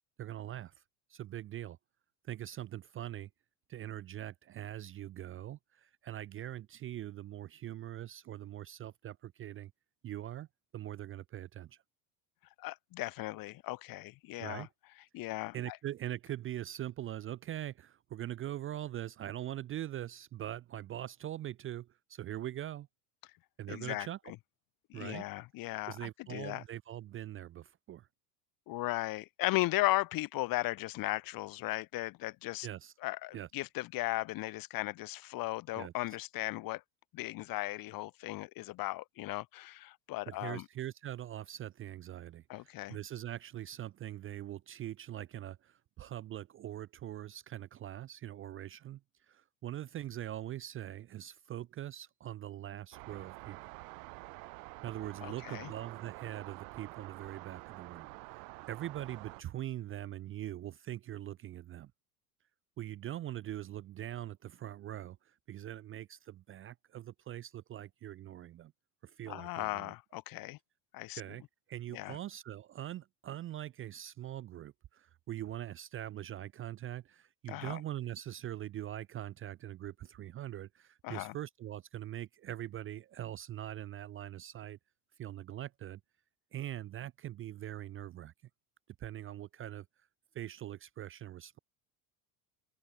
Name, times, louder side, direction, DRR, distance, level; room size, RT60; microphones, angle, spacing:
voice 1, 0.2-0.8 1.1-1.8 2.2-3.3 3.7-9.7 10.0-10.5 10.7-11.8 14.4-14.7 15.5-22.9 23.6-24.2 24.9-25.2 25.9-28.1 32.6-32.9 33.3-33.5 35.8-35.9 40.3-49.0 49.3-53.6 54.8-58.1 58.4-61.9 62.8-68.7 69.0-69.9 71.2-71.4 71.7-84.8 85.2-86.0 86.5-88.3 89.0-89.9 90.3-91.6, right 12 dB, 25° right, 0.5 m, -42 dB
voice 2, 12.6-14.7 15.1-15.8 23.7-24.4 24.9-26.6 28.7-32.7 33.0-36.8 37.1-40.6 42.5-43.0 55.2-55.7 69.3-70.6 70.9-71.2 71.9-72.2 77.5-77.8 81.0-81.3, left 18 dB, 45° left, 0.8 m, -36 dB
sound 1, 52.9-59.4, right 29 dB, 70° right, 2.7 m, -48 dB
open air
hypercardioid pair, 95°, 49 cm